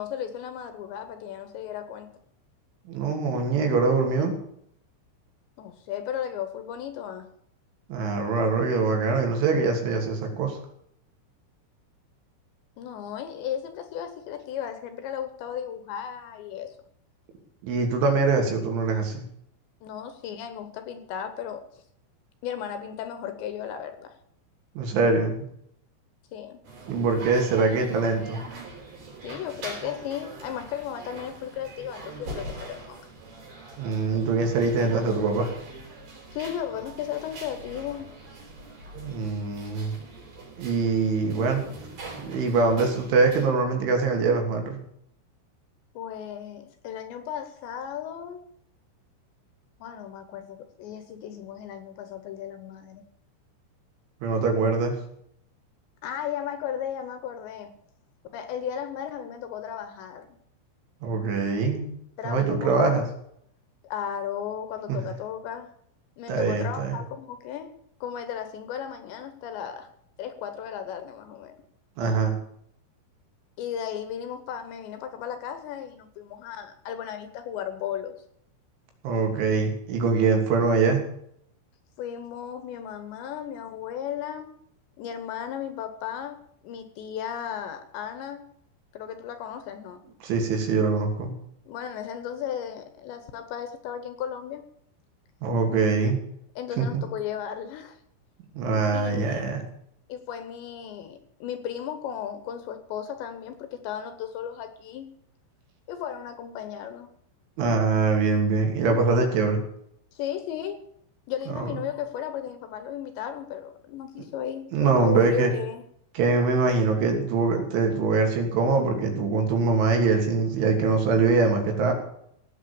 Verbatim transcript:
No, se lo hizo en la madrugada para que ella no se diera cuenta. No, oñe, ¿qué hora durmió? No sé, pero le quedó full bonito, ah. Ah, raro, quedó bacano. Yo no sé que ella se hace esas cosas. No, ella siempre ha sido así creativa, siempre le ha gustado dibujar y eso. Y tú también eres así o tú no eres así. No, sí, a mí me gusta pintar, pero mi hermana pinta mejor que yo, la verdad. ¿En serio? Sí. ¿Y por qué? ¿Será que hay talento? Sí, yo creo que sí. Además que mi mamá también es muy creativa, entonces yo creo que se le ponga. ¿Tú qué saliste entonces de tu papá? Sí, lo bueno es que sea tan creativo. Mm, y bueno, ¿y para dónde es ustedes que normalmente qué hacen allá los cuatro? Pues el año pasado, bueno, no me acuerdo, ella sí que hicimos el año pasado para el Día de las Madres. ¿Pero no te acuerdas? Ah, ya me acordé, ya me acordé. El Día de las Madres a mí me tocó trabajar. Ok. Ay, ¿tú trabajas? Claro, cuando toca, toca. Me Está tocó bien, está trabajar bien. como que, como desde las cinco de la mañana hasta las tres, cuatro de la tarde más o menos. Ajá. Y de ahí vinimos pa, me vine para acá para la casa y nos fuimos a, al Buenavista a jugar bolos. Ok. ¿Y con quién fueron allá? Fuimos mi mamá, mi abuela, mi hermana, mi papá, mi tía Ana, creo que tú la conoces, ¿no? Sí, sí, sí, yo lo conozco. Bueno, en ese entonces la papá esa estaba aquí en Colombia, Ok. entonces nos tocó llevarla. Ah, ya, Y, ya. y fue mi, mi primo con, con su esposa también, porque estaban los dos solos aquí y fueron a acompañarnos. Ah, bien, bien. ¿Y la pasaste chévere? Sí, sí. Yo le dije a mi novio que fuera porque mis papás lo invitaron, pero no quiso ir. No, No, hombre, yo que, llegué. que me imagino que tuvo, te tuvo que haber sido incómodo porque tú con tu mamá y él, sin, y él que no salió y además que está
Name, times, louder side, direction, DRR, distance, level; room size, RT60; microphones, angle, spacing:
voice 1, 0.0-2.1 5.6-7.3 12.8-16.8 19.8-21.8 22.4-24.2 26.3-26.6 29.2-33.1 36.3-38.1 45.9-48.4 49.8-53.1 56.0-57.7 58.3-60.3 62.2-63.0 63.8-65.7 66.2-67.7 68.0-69.9 70.2-71.5 73.6-78.1 82.0-84.5 85.0-86.4 86.6-88.4 88.9-90.0 91.7-94.7 96.6-98.0 98.9-99.6 100.1-105.1 105.9-107.1 110.1-110.8 111.3-115.8, left 9 dB, 70° left, 9 dB, 3.1 m, -35 dB
voice 2, 2.9-4.3 7.9-10.6 17.6-19.2 24.8-25.5 26.9-28.5 33.8-35.5 39.0-40.0 40.6-41.6 42.2-44.8 54.2-54.9 61.0-62.0 62.2-63.0 64.9-65.0 66.3-67.0 72.0-72.4 79.0-81.0 90.2-91.3 95.4-96.2 96.8-97.0 98.5-99.6 107.6-109.6 111.6-111.7 114.7-115.5 116.1-121.9, right 4 dB, 70° right, 3 dB, 5.1 m, -23 dB
sound 1, 26.6-43.5, right 2 dB, 45° right, 5.4 m, -43 dB
17.5 x 9.0 x 7.0 m, 0.70 s
omnidirectional pair, 5.9 m